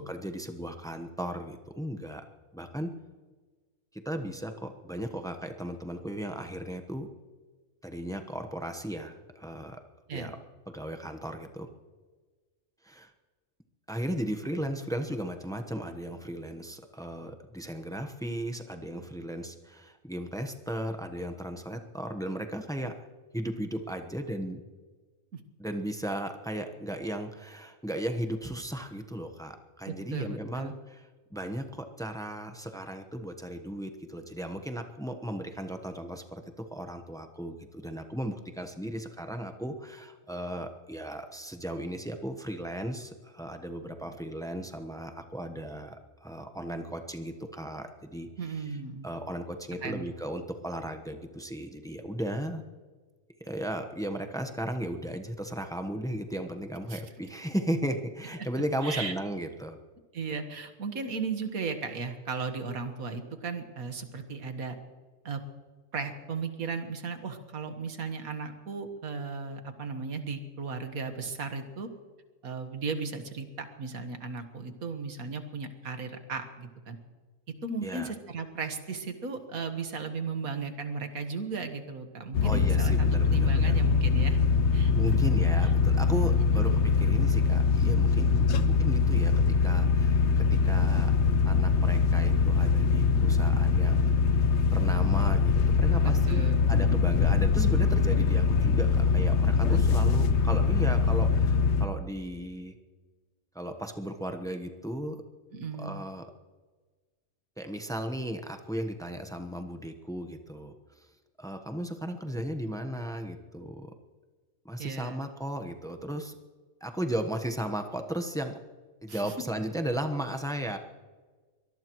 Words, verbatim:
bekerja di sebuah kantor gitu, enggak. Bahkan kita bisa kok, banyak kok Kak, kayak teman-temanku yang akhirnya itu tadinya korporasi ya, eee, ya Iya. pegawai kantor gitu. Akhirnya jadi freelance, freelance juga macam-macam, ada yang freelance, eee, desain grafis, ada yang freelance game tester, ada yang translator, dan mereka kayak hidup-hidup aja dan dan bisa kayak nggak yang nggak yang hidup susah gitu loh, Kak. Kayak jadi ya Betul betul. memang banyak kok cara sekarang itu buat cari duit gitu loh. Jadi ya mungkin aku mau memberikan contoh-contoh seperti itu ke orang tuaku gitu, dan aku membuktikan sendiri sekarang aku, eee, ya sejauh ini sih aku freelance, eee, ada beberapa freelance sama aku ada, eee, online coaching gitu, Kak. Jadi, Mhm. eee, online coaching itu Keren. lebih ke untuk olahraga gitu sih. Jadi ya udah, ya ya ya mereka sekarang ya udah aja terserah kamu deh gitu, yang penting kamu happy. Yang penting kamu senang gitu. Iya, mungkin ini juga ya Kak ya, kalau di orang tua itu kan, eee, seperti ada, eee, pre pemikiran misalnya, wah kalau misalnya anakku, eee, apa namanya, di keluarga besar itu, eee, dia bisa cerita misalnya anakku itu misalnya punya karir A gitu kan. Itu mungkin Ya. secara prestis itu, eee, bisa lebih membanggakan mereka juga gitu loh Kak, mungkin Oh itu iya salah sih, satu bener bener bener. pertimbangannya mungkin ya? Mungkin ya, betul. Aku baru kepikir ini sih, Kak. Iya mungkin mungkin gitu ya, ketika ketika anak mereka itu ada di perusahaan yang ternama gitu tuh, mereka pasti Betul. ada kebanggaan, dan itu sebenarnya terjadi di aku juga, Kak. Kayak mereka tuh selalu kalau iya, kalau kalau di kalau pas kumpul keluarga gitu, Mhm. eee, kayak misal nih aku yang ditanya sama budeku gitu, eee, "Kamu sekarang kerjanya di mana?" Gitu. "Masih Iya. sama kok," gitu. Terus aku jawab, "Masih sama kok," terus yang jawab selanjutnya adalah mak saya.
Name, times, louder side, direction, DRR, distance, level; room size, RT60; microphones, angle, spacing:
voice 1, 0.0-2.2 2.5-2.9 3.9-7.1 7.8-9.8 10.1-10.4 10.7-11.7 12.8-13.1 13.9-22.9 23.3-24.6 25.6-36.4 36.7-48.8 49.0-52.6 53.4-59.8 77.8-78.1 82.4-83.7 85.0-88.4 88.8-91.1 91.4-94.2 94.7-102.8 103.5-105.2 105.8-106.3 107.6-111.1 111.4-113.9 114.6-116.3 116.8-118.6 119.0-120.8, right 1 dB, 5° left, 6 dB, 0.9 m, -36 dB
voice 2, 29.9-30.8 48.4-49.1 49.8-50.0 56.9-57.0 58.4-58.5 58.8-59.1 60.1-64.7 65.3-65.4 65.9-71.9 72.4-77.0 77.6-84.4 84.7-84.9 86.5-86.8 88.5-88.9 96.0-96.6 99.7-99.8 105.5-106.0 114.8-115.4 119.1-119.2, right 4 dB, 90° right, 7 dB, 1.9 m, -36 dB
sound 1, 82.3-101.9, left 5 dB, 60° left, 1.0 m, -23 dB
23.5 x 18.5 x 3.1 m, 1.4 s
omnidirectional pair, 1.4 m